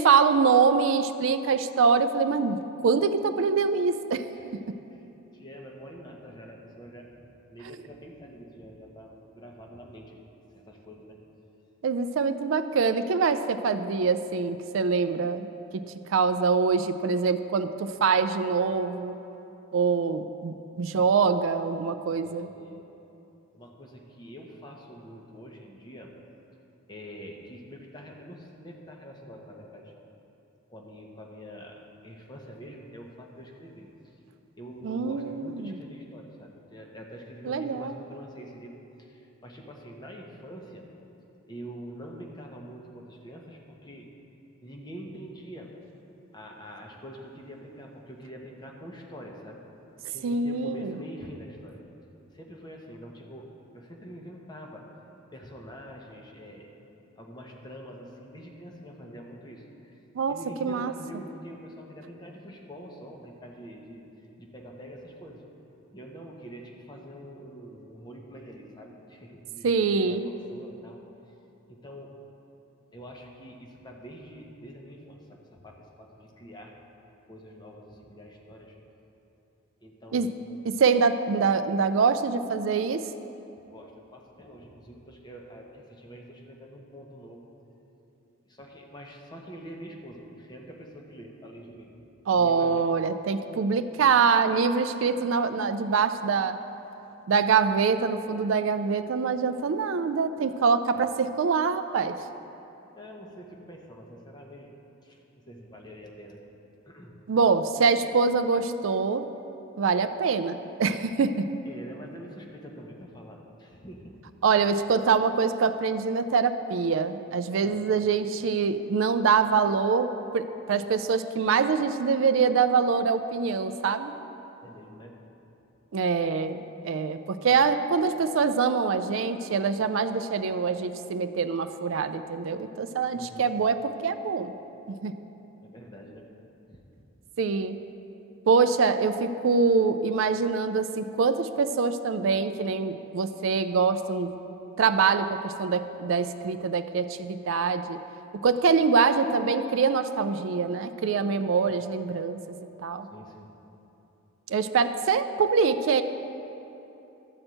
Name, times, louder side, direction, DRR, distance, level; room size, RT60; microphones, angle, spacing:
voice 1, 0.0-2.6 2.8-4.2 7.7-7.8 11.8-15.5 15.7-19.1 19.7-22.5 34.8-35.7 37.5-37.9 50.2-50.9 60.1-60.9 69.6-70.3 80.1-80.3 80.7-83.0 92.3-96.6 97.3-102.2 107.3-109.3 109.8-111.5 114.4-120.1 120.3-124.1 125.9-134.5 134.9-135.1 137.4-137.8 138.5-144.3 144.8-148.0 148.4-152.4 152.8-153.1 154.5-156.0, right 5 dB, 70° right, 10 dB, 0.4 m, -24 dB
voice 2, 5.3-10.2 10.5-11.2 20.9-21.3 22.2-22.8 23.5-26.2 26.9-29.9 30.7-34.2 34.6-40.9 41.5-44.1 44.6-45.8 46.3-49.6 50.1-51.8 52.3-54.9 55.3-56.7 57.2-60.0 60.3-64.1 64.4-65.5 65.9-71.0 71.7-72.2 72.9-76.7 77.3-78.8 79.8-80.5 83.7-87.4 88.4-91.9 92.3-92.9 100.9-101.1 102.9-104.7 105.0-106.4 106.9-107.2 111.6-114.1 117.6-117.8 124.6-125.2 133.1-133.5 135.6-136.3 136.7-137.0 151.6-151.8 153.1-153.5, equal, 20° left, 0 dB, 1.0 m, -45 dB
13.0 x 4.4 x 7.7 m, 2.9 s
head